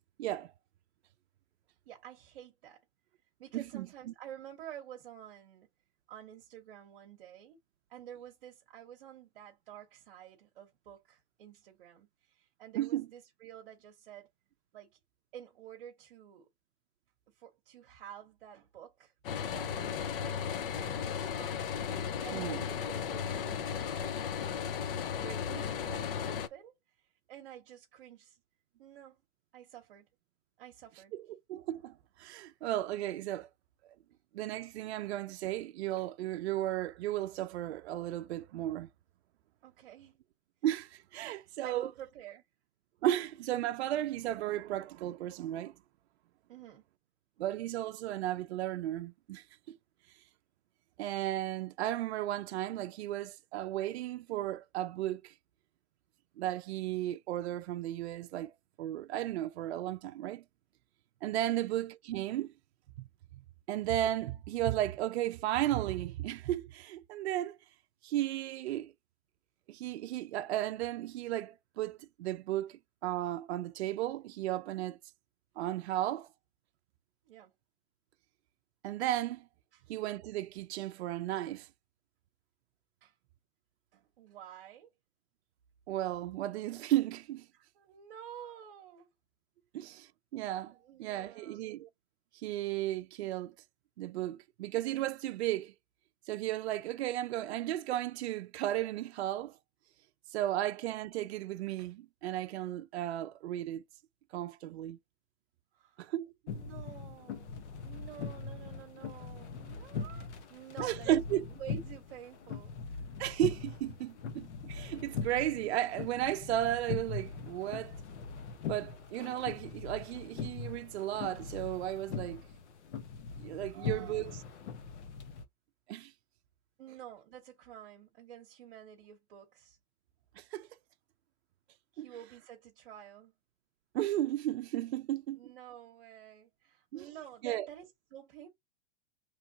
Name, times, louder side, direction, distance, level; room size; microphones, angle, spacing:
voice 1, 0.2-0.5 3.5-4.1 12.7-13.1 22.3-22.6 31.1-33.5 34.3-38.9 40.6-41.9 43.0-45.7 47.4-49.8 51.0-55.3 56.4-58.5 58.8-60.4 61.2-62.5 63.0-63.1 63.7-67.6 68.0-68.9 69.7-75.0 75.6-76.3 78.8-79.5 79.9-81.7 85.9-87.5 89.7-91.9 92.3-93.5 94.0-95.7 96.3-99.6 100.3-103.8 104.3-105.0 106.0-106.3 110.8-111.5 113.2-118.0 118.7-122.4 123.4-124.4 125.9-126.1 130.4-130.7 132.0-132.1 133.9-135.4 136.9-137.1 137.4-137.7, right 13 dB, 70° right, 0.5 m, -34 dB
voice 2, 1.9-2.8 3.4-5.7 6.1-7.6 7.9-14.3 14.7-15.0 15.3-16.5 17.3-21.7 22.0-24.2 25.1-26.7 27.3-28.4 28.8-29.2 29.5-30.1 30.6-31.1 39.6-40.2 41.6-42.4 46.5-46.8 61.5-61.6 77.2-77.5 79.7-79.8 83.0-83.1 83.9-84.9 87.5-89.1 90.7-91.7 105.7-106.0 106.4-111.2 111.5-113.1 123.7-124.3 126.8-129.8 131.9-133.3 135.4-138.5, right 10 dB, 55° right, 1.0 m, -50 dB
sound 1, 19.2-26.5, left 7 dB, 55° left, 0.6 m, -35 dB
sound 2, 106.5-125.4, left 5 dB, 80° left, 1.0 m, -41 dB
5.6 x 3.1 x 2.7 m
supercardioid pair, 170°, 34 cm